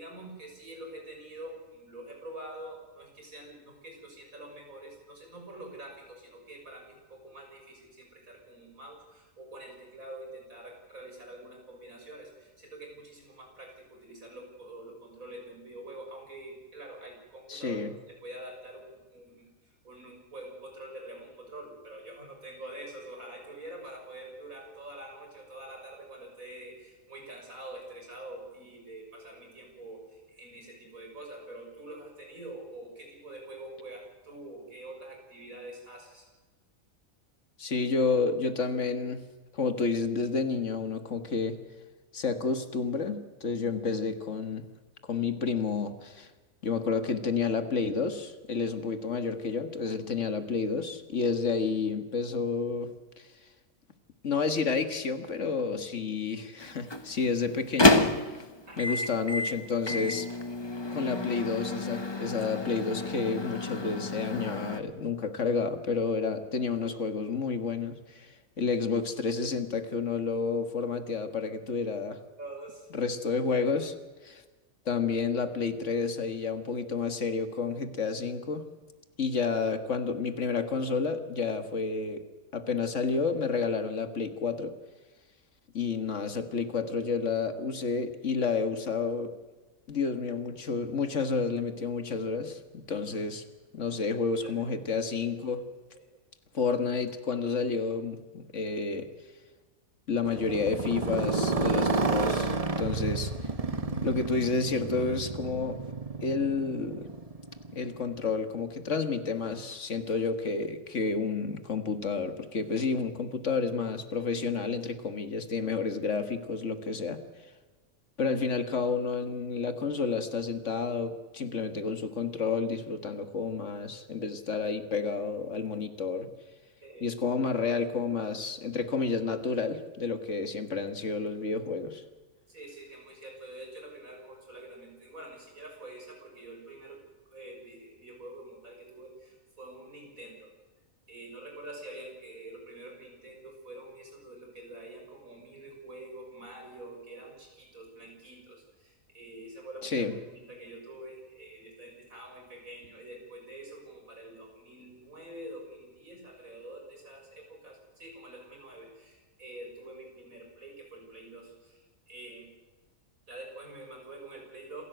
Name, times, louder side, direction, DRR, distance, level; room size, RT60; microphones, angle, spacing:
voice 1, 0.0-36.3 58.7-59.2 72.4-72.9 93.9-94.0 94.4-94.5 95.9-96.1 126.8-127.1 130.7-130.8 132.5-137.0 137.3-140.5 141.1-162.5 163.3-164.9, right 1 dB, 75° right, 1 dB, 6.6 m, -46 dB
voice 2, 17.5-17.9 37.6-39.2 39.5-41.6 42.1-44.7 45.1-46.3 46.6-53.3 54.2-58.3 58.8-60.3 60.9-72.2 72.9-73.9 74.2-74.4 74.8-78.6 79.2-82.2 82.5-84.7 85.7-89.3 89.9-93.4 93.7-95.6 96.5-99.1 100.1-103.3 104.0-105.8 106.2-107.1 107.7-117.2 118.2-126.3 127.0-132.0 149.8-150.1, left 4 dB, 60° left, 9 dB, 1.9 m, -30 dB
Microwave oven, 56.6-64.8, left 2 dB, 20° left, 1.3 m, -29 dB
Motorcycle, 100.3-108.3, right 3 dB, 30° right, 1.1 m, -31 dB
27.5 x 16.0 x 7.9 m, 1.3 s
omnidirectional pair, 1.4 m